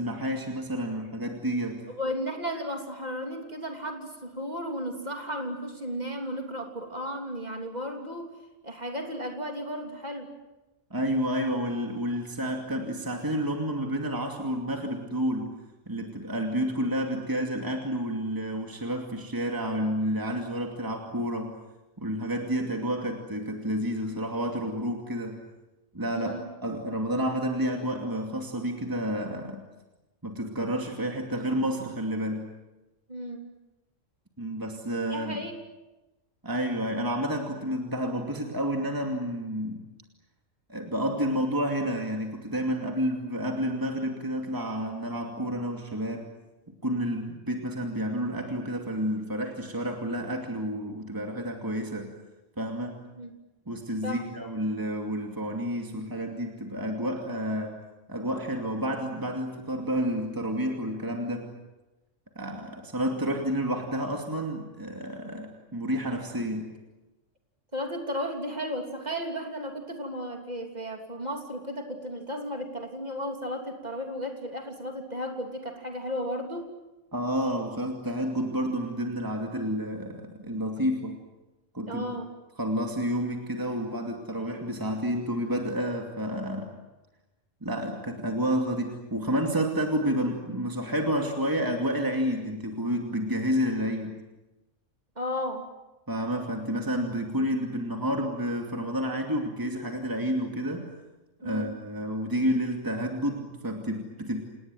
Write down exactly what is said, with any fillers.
المحاشي مثلا والحاجات دي. وان احنا نبقى سهرانين كده لحد السحور ونتسحر ونخش ننام ونقرأ قرآن، يعني برضو حاجات الاجواء دي برضو حلو. ايوه ايوه، وال... والساعة... كم- الساعتين اللي هم ما بين العصر والمغرب دول، اللي بتبقى البيوت كلها بتجهز الاكل وال... والشباب في الشارع والعيال الصغيره بتلعب كوره والحاجات دي، اجواء كانت كانت لذيذه صراحه وقت الغروب كده. لا لا، رمضان عامه ليه اجواء خاصه بيه كده، ما بتتكررش في اي حته غير مصر، خلي بالك. امم. بس دي حقيقة. ايوه أيوة. انا عامه كنت مت- ببسط قوي ان انا م- بقضي الموضوع هنا، يعني كنت دايما قبل قبل المغرب كده اطلع نلعب كوره انا والشباب، وكل البيت مثلا بيعملوا الاكل وكده، فال- فريحه الشوارع كلها اكل وتبقى ريحتها كويسه، فاهمه؟ مم. وسط الزينه صح. وال- والفوانيس والحاجات دي، بتبقى اجواء اجواء حلوه. وبعد بعد الفطار بقى التراويح والكلام ده، آه، صلاه التراويح دي لوحدها اصلا آه، مريحه نفسيا. صلاة التراويح دي حلوة. تخيل ان احنا لو كنت في الم... في في في مصر وكده كنت ملتزمة بال ثلاثين يوم اهو صلاة التراويح، وجت في الاخر صلاة التهجد دي كانت حاجة حلوة برضو. اه، وصلاة التهجد برضو من ضمن العادات ال- اللطيفة. كنت اه. بتخلصي يومك كده وبعد التراويح بساعتين تقومي بادئة، ف لا كانت أجواء خطيرة. وكمان صلاة التهجد بيبقى مصاحبها شوية أجواء العيد، انت بتبقي بتجهزي للعيد، اه. فاهمة؟ فانت مثلا بتكوني بالنهار ب- في رمضان عادي وبتجهزي حاجات العيد وكده، مم. آه، وتيجي ليلة التهجد فبتبقي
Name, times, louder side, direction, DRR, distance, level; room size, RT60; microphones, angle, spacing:
voice 1, 0.0-1.8 10.9-15.5 15.9-21.5 22.0-25.4 25.9-29.6 30.2-32.5 34.4-35.4 36.4-39.8 40.7-46.3 46.8-52.1 52.6-53.0 53.7-57.8 58.1-61.5 62.4-66.7 77.1-81.2 81.7-82.2 82.6-86.7 87.6-94.2 96.1-100.9 101.4-104.4, equal, 15° right, 2 dB, 2.6 m, -30 dB
voice 2, 1.9-8.3 8.6-10.3 26.1-26.5 33.1-33.4 35.1-35.5 53.2-53.3 54.0-54.4 67.7-76.7 81.9-82.3 95.1-95.7 101.4-101.7, equal, 35° right, 3 dB, 3.2 m, -34 dB
28.5 x 19.5 x 9.2 m, 1.0 s
omnidirectional pair, 1.3 m